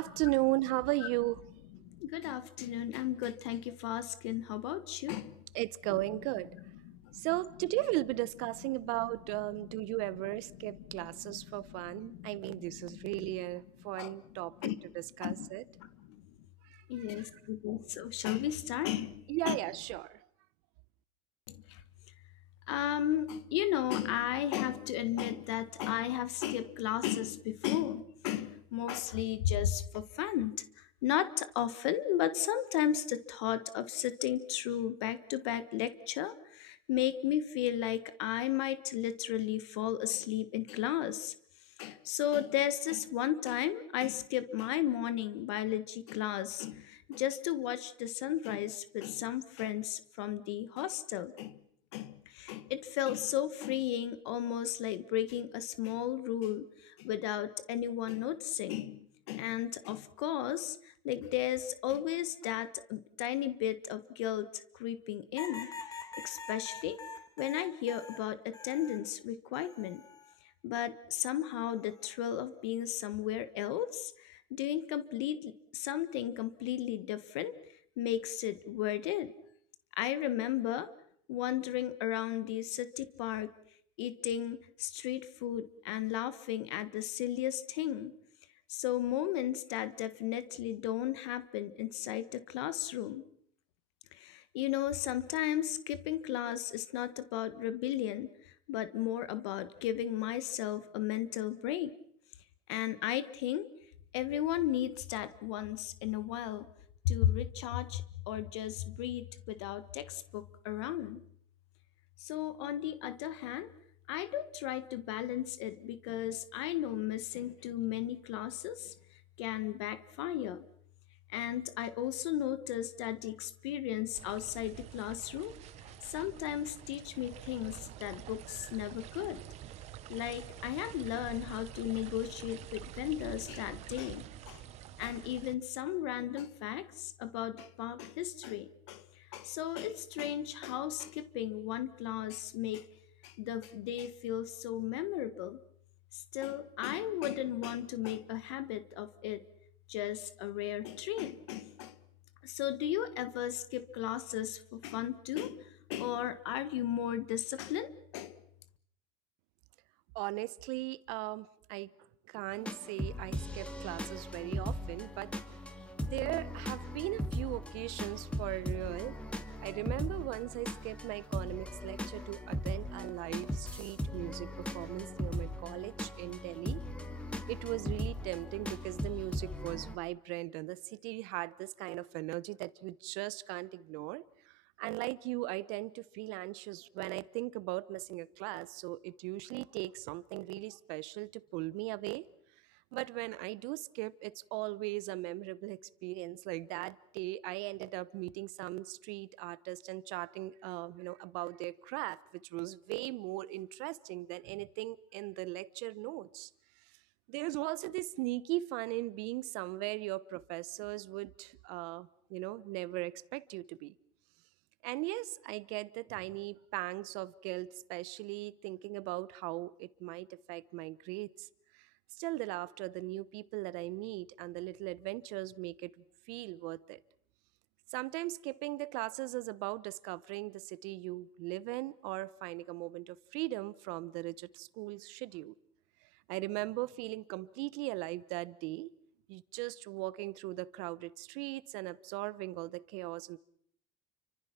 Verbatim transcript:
Afternoon, how are you? Good afternoon. I'm good. Thank you for asking. How about you? It's going good. So today we'll be discussing about um, do you ever skip classes for fun? I mean, this is really a fun topic to discuss it. Yes. So, shall we start? Yeah, yeah, sure. Um, you know, I have to admit that I have skipped classes before, mostly just for fun. Not often, but sometimes the thought of sitting through back-to-back lecture make me feel like I might literally fall asleep in class. So there's this one time I skipped my morning biology class just to watch the sunrise with some friends from the hostel. It felt so freeing, almost like breaking a small rule without anyone noticing. And of course, like there's always that tiny bit of guilt creeping in, especially when I hear about attendance requirement. But somehow the thrill of being somewhere else, doing complete something completely different, makes it worth it. I remember wandering around the city park, eating street food and laughing at the silliest thing. So, moments that definitely don't happen inside the classroom. You know, sometimes skipping class is not about rebellion, but more about giving myself a mental break. And I think everyone needs that once in a while to recharge or just breathe without textbook around. So, on the other hand, I do try to balance it because I know missing too many classes can backfire. And I also notice that the experience outside the classroom sometimes teach me things that books never could. Like I have learned how to negotiate with vendors that day and even some random facts about the park history. So it's strange how skipping one class make the day feel so memorable. Still, I wouldn't want to make a habit of it, just a rare treat. So do you ever skip classes for fun too, or are you more disciplined? Honestly, um, I can't say I skip classes very often, but there have been a few occasions for real. I remember once I skipped my economics lecture to attend a live street music performance near my college in Delhi. It was really tempting because the music was vibrant and the city had this kind of energy that you just can't ignore. And like you, I tend to feel anxious when I think about missing a class, so it usually takes something really special to pull me away. But when I do skip, it's always a memorable experience. Like that day, I ended up meeting some street artist and chatting, uh, you know, about their craft, which was way more interesting than anything in the lecture notes. There's also this sneaky fun in being somewhere your professors would, uh, you know, never expect you to be. And yes, I get the tiny pangs of guilt, especially thinking about how it might affect my grades. Still, the laughter, the new people that I meet, and the little adventures make it feel worth it. Sometimes skipping the classes is about discovering the city you live in or finding a moment of freedom from the rigid school schedule. I remember feeling completely alive that day, you just walking through the crowded streets and absorbing all the chaos and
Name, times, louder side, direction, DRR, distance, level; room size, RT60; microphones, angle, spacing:
voice 1, 0.0-1.4 5.5-6.5 7.1-15.6 16.6-17.3 19.3-20.3 160.1-161.9 162.3-165.3 166.0-169.2 169.6-176.8 177.5-192.3 192.9-206.5 207.3-213.9 214.8-221.5 222.1-225.9 226.3-227.0 227.9-235.6 236.3-238.9 239.3-243.4, right 20 dB, 75° right, 18 dB, 1.0 m, -38 dB
voice 2, 1.8-5.4 6.9-7.3 10.6-10.8 11.2-11.6 12.0-13.2 14.0-14.2 14.6-14.8 15.2-15.5 15.8-16.3 16.9-19.6 21.5-21.8 22.7-41.3 41.8-51.6 51.9-67.0 67.4-70.0 70.6-77.5 78.0-79.3 80.0-80.9 81.3-83.5 84.0-88.1 88.7-93.2 94.1-101.9 102.7-103.7 104.1-106.7 107.0-111.2 112.2-113.7 114.1-118.9 119.4-120.6 121.3-125.5 125.9-129.4 130.1-134.6 135.0-142.9 143.2-145.6 146.1-149.4 149.9-152.0 152.4-158.4, left 12 dB, 85° left, 13 dB, 1.5 m, -35 dB
sound 1, 65.4-69.1 69.5-70.3 71.7-72.1, left 5 dB, 25° left, 2.6 m, -46 dB
sound 2, 124.2-135.5, right 14 dB, 50° right, 1.1 m, -48 dB
sound 3, 162.6-180.0, left 1 dB, 10° left, 2.7 m, -39 dB
30.0 x 25.0 x 6.0 m, 0.65 s
supercardioid pair, 115°, 14 cm